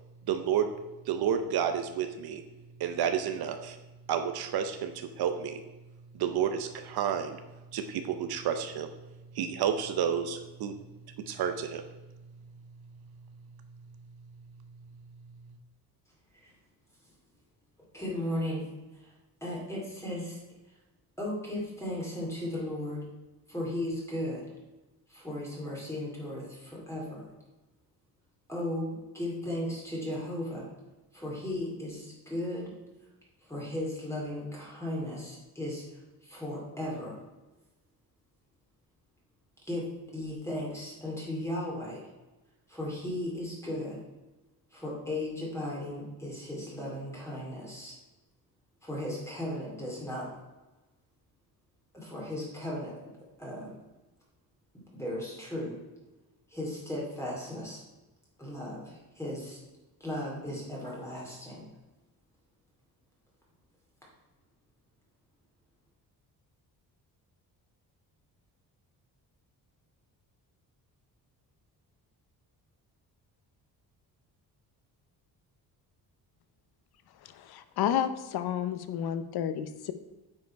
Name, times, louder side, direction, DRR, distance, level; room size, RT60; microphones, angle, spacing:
voice 1, 0.2-0.7 1.0-2.4 2.8-3.8 4.1-5.6 6.1-7.4 7.7-8.9 9.3-10.7 11.3-11.8, right 8 dB, 70° right, 7 dB, 0.8 m, -30 dB
voice 2, 17.9-18.7 18.9-19.1 19.4-20.4 21.2-23.1 23.5-24.4 25.1-27.3 28.5-30.7 31.1-32.7 33.4-37.2 39.6-39.9 40.1-42.0 42.7-44.0 44.7-47.9 48.8-50.3 51.9-53.0 53.4-53.7 54.9-55.8 56.5-57.8 58.4-59.6 60.0-61.6, left 1 dB, 5° left, -4 dB, 2.4 m, -36 dB
voice 3, 77.2-79.9, left 9 dB, 75° left, 11 dB, 0.8 m, -31 dB
9.4 x 5.4 x 4.6 m, 1.1 s
cardioid pair, 140°, 39 cm